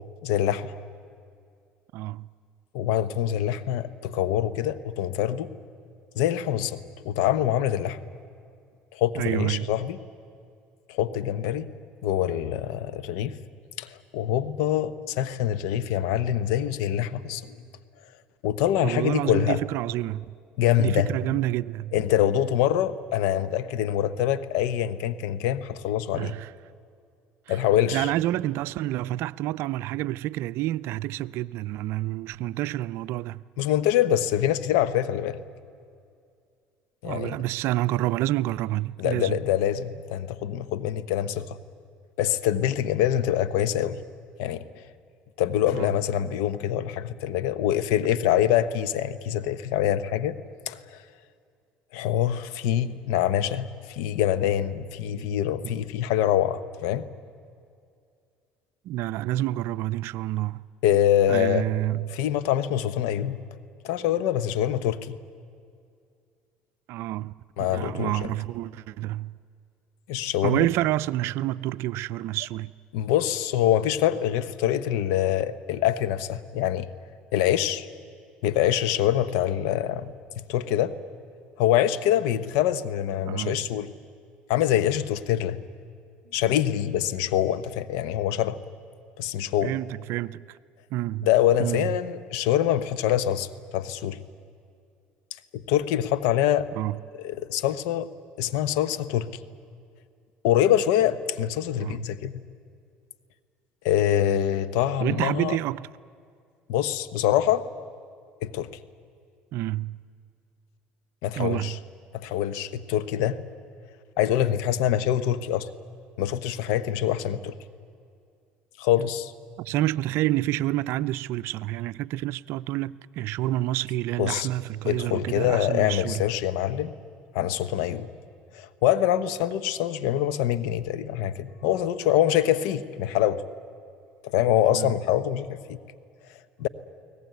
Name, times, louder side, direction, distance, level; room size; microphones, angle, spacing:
voice 1, 0.2-0.7 2.7-5.5 6.2-6.8 7.0-8.0 8.9-10.0 10.9-11.7 12.0-13.4 13.8-17.4 18.4-19.6 20.6-21.1 21.9-26.4 27.5-28.1 33.6-35.4 37.0-37.4 39.0-41.6 42.2-44.0 44.4-44.6 45.4-50.4 50.7-51.0 51.9-57.1 60.8-61.7 62.1-63.4 63.8-65.2 67.6-68.3 70.1-70.7 72.9-76.9 77.3-77.9 78.4-80.1 80.5-80.9 81.6-83.9 84.5-85.6 86.3-88.6 89.2-89.7 91.2-93.5 93.7-94.2 95.7-96.7 97.2-98.1 98.4-99.3 100.4-102.4 103.8-105.6 106.7-107.6 108.4-108.7 111.2-111.8 112.1-113.4 114.2-115.7 116.2-117.6 118.8-119.3 124.2-124.5 124.8-126.9 127.3-128.1 128.5-133.4 134.2-135.8 136.6-136.7, left 11 dB, 80° left, 0.9 m, -25 dB
voice 2, 1.9-2.3 9.1-9.7 18.8-20.3 20.8-21.9 26.1-26.5 27.5-27.6 27.9-33.4 37.0-39.4 45.7-45.9 48.1-48.2 55.1-55.4 55.6-55.7 58.8-60.6 61.3-62.2 66.9-69.4 70.4-72.7 83.2-83.6 89.6-90.6 90.9-91.3 91.6-92.0 96.7-97.0 101.8-102.0 105.0-105.9 109.5-110.0 111.4-111.8 119.6-126.2 134.7-134.9, right 15 dB, 70° right, 0.5 m, -28 dB
22.5 x 18.5 x 9.3 m
supercardioid pair, 75°, 4 cm